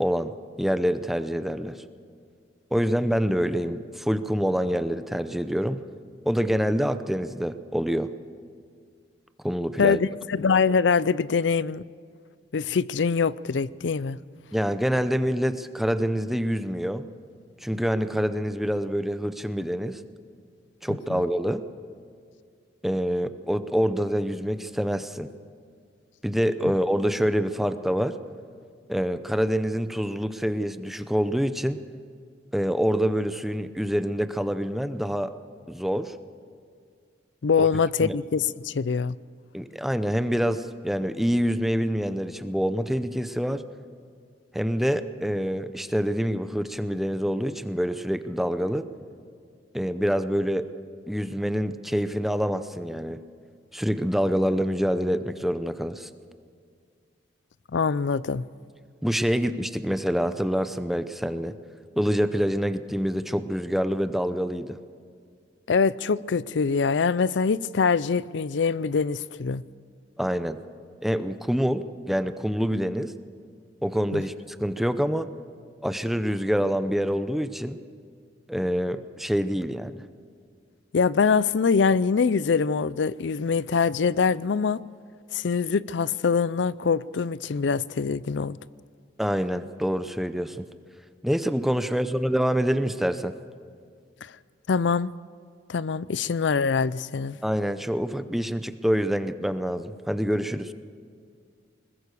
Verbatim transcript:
olan yerleri tercih ederler. O yüzden ben de öyleyim. Full kum olan yerleri tercih ediyorum. O da genelde Akdeniz'de oluyor. Kumlu plaj. Karadeniz'e dair herhalde bir deneyimin, bir fikrin yok direkt, değil mi? Ya genelde millet Karadeniz'de yüzmüyor. Çünkü hani Karadeniz biraz böyle hırçın bir deniz. Çok dalgalı. Ee, o- orada da yüzmek istemezsin. Bir de e, orada şöyle bir fark da var. Ee, Karadeniz'in tuzluluk seviyesi düşük olduğu için e, orada böyle suyun üzerinde kalabilmen daha zor. O Boğulma yüzden tehlikesi içeriyor. aynen, hem biraz yani iyi yüzmeyi bilmeyenler için boğulma tehlikesi var. Hem de e, işte dediğim gibi hırçın bir deniz olduğu için böyle sürekli dalgalı. E, biraz böyle yüzmenin keyfini alamazsın yani. Sürekli dalgalarla mücadele etmek zorunda kalırsın. Anladım. Bu şeye gitmiştik mesela, hatırlarsın belki senle. Ilıca plajına gittiğimizde çok rüzgarlı ve dalgalıydı. Evet, çok kötüydü ya. Yani mesela hiç tercih etmeyeceğim bir deniz türü. Aynen. E, kumul yani kumlu bir deniz. O konuda hiçbir sıkıntı yok ama aşırı rüzgar alan bir yer olduğu için e, şey değil yani. Ya ben aslında yani yine yüzerim orada. Yüzmeyi tercih ederdim ama sinüzit hastalığından korktuğum için biraz tedirgin oldum. Aynen, doğru söylüyorsun. Neyse, bu konuşmaya sonra devam edelim istersen. Tamam. Tamam. İşin var herhalde senin. Aynen, şu ufak bir işim çıktı, o yüzden gitmem lazım. Hadi görüşürüz.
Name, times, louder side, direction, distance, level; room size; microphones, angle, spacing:
voice 1, 0.0-0.3 0.6-1.9 2.7-5.8 6.3-8.1 9.4-10.0 14.5-17.1 17.6-20.0 20.8-21.6 22.8-25.3 26.2-28.2 28.9-31.8 32.5-35.3 35.7-36.1 37.6-37.7 38.0-38.2 39.5-43.6 44.5-48.9 49.7-50.7 51.1-53.2 53.7-56.1 59.0-61.6 62.0-64.8 70.2-70.6 71.0-73.1 73.8-74.3 74.6-75.3 75.8-77.8 78.5-80.0 89.2-90.7 91.2-93.3 97.4-100.7, equal, ahead, 0.6 m, -26 dB
voice 2, 9.8-11.8 12.5-14.2 21.1-21.2 37.4-39.2 57.7-58.4 65.7-69.6 74.1-74.2 80.9-84.8 85.3-88.6 94.7-95.1 95.7-97.4, left 5 dB, 75° left, 0.5 m, -24 dB
21.5 x 20.0 x 6.9 m
head